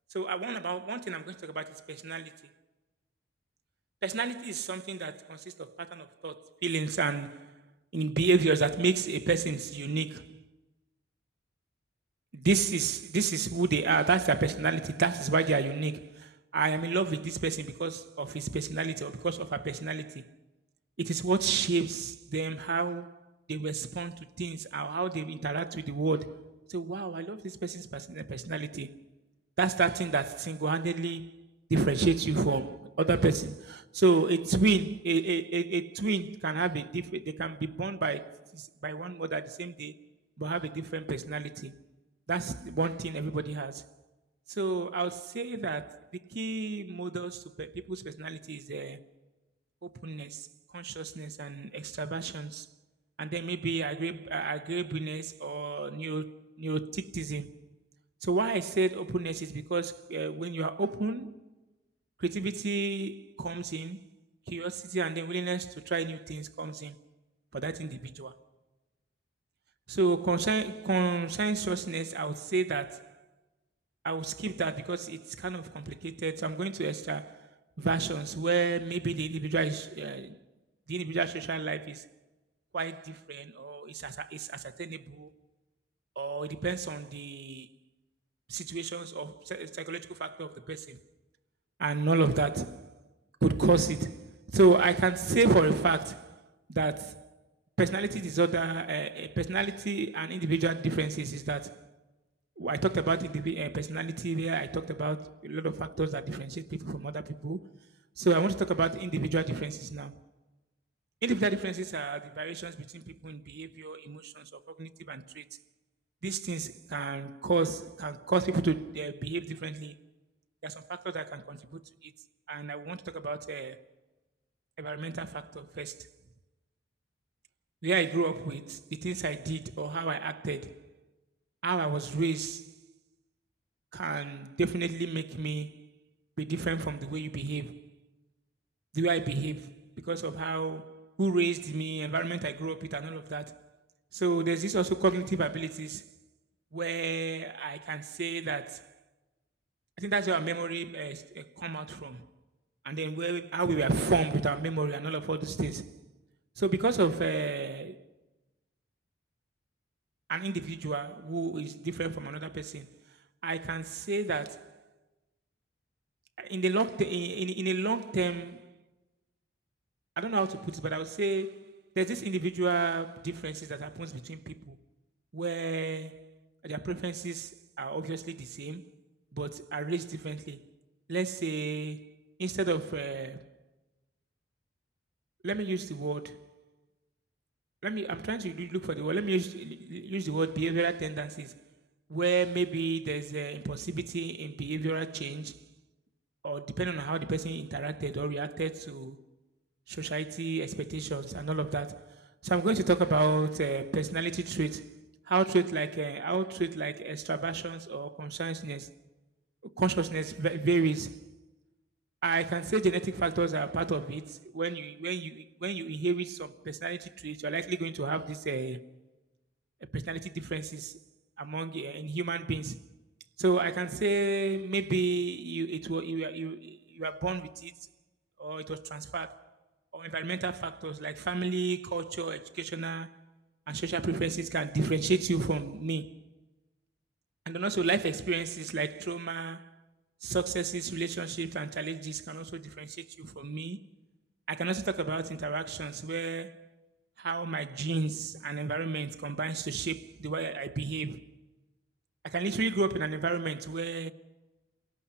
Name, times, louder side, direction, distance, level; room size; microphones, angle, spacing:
voice 1, 0.1-2.5 4.0-7.5 7.9-10.4 12.3-20.3 21.0-23.2 23.5-28.9 29.6-39.9 40.4-41.7 42.3-43.8 44.5-46.0 46.3-49.0 49.8-50.5 50.7-52.7 53.2-57.5 58.2-61.3 62.2-64.0 64.5-67.0 67.5-68.4 69.9-73.1 74.0-77.4 77.8-80.4 80.9-82.1 82.7-85.3 86.2-87.7 88.5-91.0 91.8-92.9 93.4-96.3 96.7-97.3 97.8-101.9 102.6-107.6 108.2-110.2 111.2-115.4 116.2-119.9 120.6-122.1 122.5-123.8 124.8-126.0 127.8-130.8 131.6-132.6 133.9-135.9 136.4-137.8 138.9-143.6 144.1-146.0 146.7-148.9 150.0-152.2 152.8-156.0 156.6-158.0 160.3-162.9 163.4-164.7 166.4-168.7 170.2-174.8 175.3-176.3 176.6-177.5 177.8-178.9 179.3-180.6 181.1-183.4 185.4-186.4 187.8-191.6 192.1-195.6 196.4-199.2 199.9-202.1 202.4-205.0 205.3-208.9 209.8-211.2 212.2-218.8 219.9-220.9 221.4-222.8 223.4-227.7 228.4-229.4 229.9-233.1 233.7-236.2 237.5-239.7 240.2-243.8 244.5-246.7 247.2-251.2 252.2-254.1, right 4 dB, 60° right, 0.7 m, -31 dB
28.0 x 17.5 x 5.7 m
head